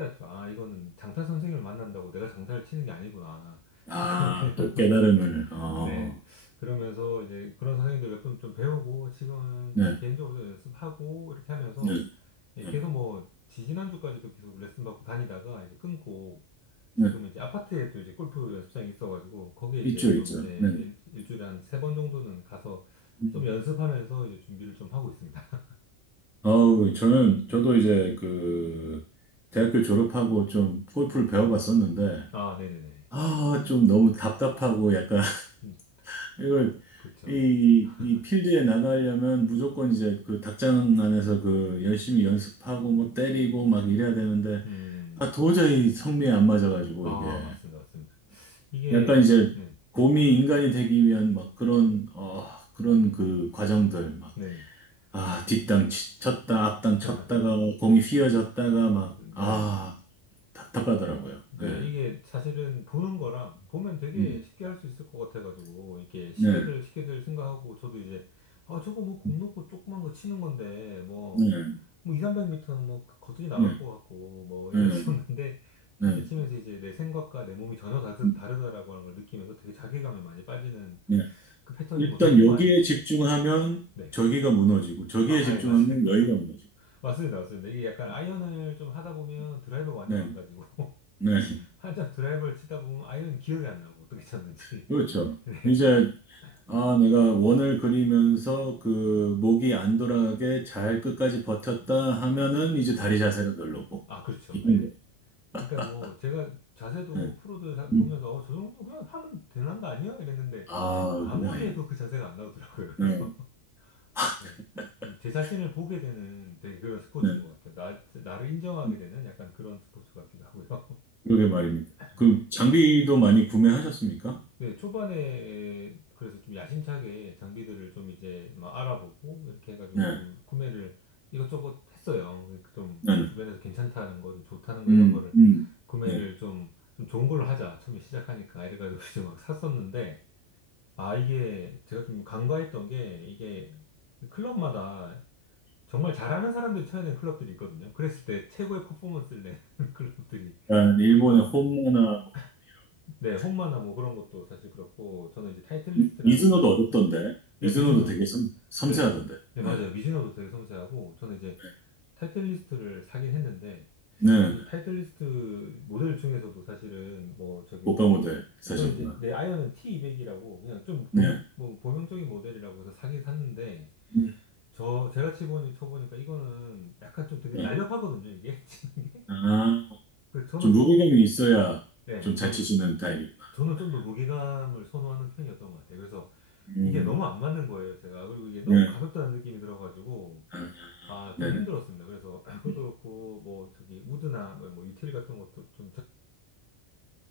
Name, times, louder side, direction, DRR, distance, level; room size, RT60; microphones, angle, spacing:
voice 1, 0.0-5.0 5.8-12.0 12.6-16.4 17.1-23.0 23.3-25.6 32.3-33.1 35.6-35.8 37.0-37.4 37.9-38.1 44.6-45.3 47.0-49.2 49.5-49.7 54.4-54.7 57.0-57.3 59.2-59.7 61.5-71.4 72.0-81.0 81.3-83.0 84.0-84.1 85.3-86.3 86.8-91.0 91.8-94.9 95.5-95.8 96.4-96.6 99.0-99.3 102.9-103.1 104.1-104.9 105.6-110.7 111.2-113.5 113.8-114.0 114.4-114.6 115.0-121.0 122.0-122.4 124.6-131.0 131.3-135.3 135.9-136.7 137.0-140.2 141.0-143.8 144.2-145.2 145.9-150.6 151.1-151.6 152.3-152.5 153.1-157.0 157.6-158.2 158.8-159.1 159.6-161.6 162.2-163.9 164.5-168.1 168.7-173.9 174.7-179.2 180.3-181.0 182.1-182.7 183.1-183.2 183.5-186.6 186.8-190.4 191.1-196.0, left 8 dB, 70° left, 0 dB, 0.4 m, -35 dB
voice 2, 3.9-6.1 9.7-10.0 11.8-12.1 12.6-12.7 17.0-17.1 19.8-20.8 23.2-23.4 26.4-29.0 29.5-32.3 33.1-35.4 36.1-36.8 37.2-44.6 45.2-47.5 48.9-49.5 49.9-54.3 55.1-59.9 60.5-61.9 64.2-64.4 66.4-66.7 71.3-71.8 73.6-73.7 74.7-75.1 76.0-76.3 78.2-78.4 81.1-81.3 82.0-83.8 84.1-86.6 90.1-90.3 91.2-91.7 94.9-95.4 95.6-96.4 96.7-104.0 104.6-104.9 105.5-105.9 107.1-107.3 107.9-108.0 110.7-111.7 113.0-113.3 114.2-114.3 114.8-114.9 117.2-117.4 118.8-118.9 121.3-121.8 122.2-124.4 129.9-130.2 133.0-133.3 134.9-135.6 136.1-136.2 150.7-152.3 156.0-157.3 157.6-159.3 159.6-159.8 161.6-161.7 164.2-164.7 167.9-169.1 171.1-171.3 174.1-174.3 177.5-177.7 179.3-179.9 180.6-181.8 182.2-183.5 186.7-187.1 188.7-188.9 190.5-191.6, right 3 dB, 5° right, 0 dB, 0.3 m, -23 dB
5.2 x 2.1 x 2.6 m, 0.34 s
omnidirectional pair, 1.3 m